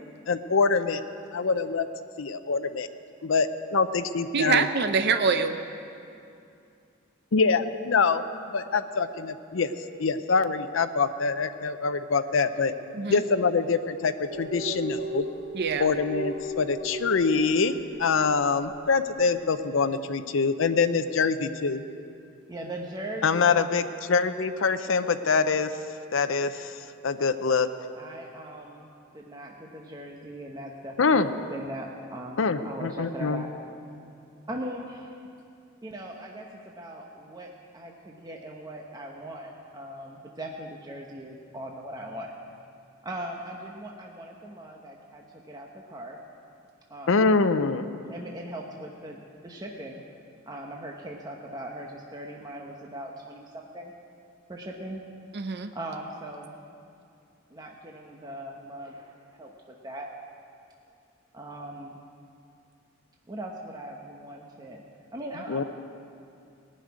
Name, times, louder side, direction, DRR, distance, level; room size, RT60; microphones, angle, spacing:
voice 1, 0.3-1.0 1.3-1.9 2.2-2.9 3.2-4.7 7.3-8.2 8.5-9.7 10.0-12.7 13.1-15.2 15.8-21.8 23.2-25.7 26.1-26.7 27.0-27.7 31.0-31.3 32.4-33.5 47.1-47.9 65.5-65.6, left 4 dB, 70° left, 10 dB, 0.6 m, -24 dB
voice 2, 4.3-5.6 12.9-13.2 15.5-15.9 55.3-55.7, right 5 dB, 55° right, 8 dB, 0.6 m, -25 dB
sound 1, 14.2-18.2, right 1 dB, 35° right, 4.8 m, -35 dB
voice 3, 22.5-23.6 28.0-28.9 29.1-33.5 34.5-35.2 35.8-42.3 43.0-46.2 46.9-47.4 48.1-50.0 50.5-53.9 54.5-55.0 55.7-56.5 57.5-59.5 59.8-60.1 61.3-62.0 63.3-64.8 65.1-65.6, right 1 dB, 20° right, 0 dB, 0.9 m, -40 dB
18.0 x 6.6 x 9.5 m, 2.5 s
head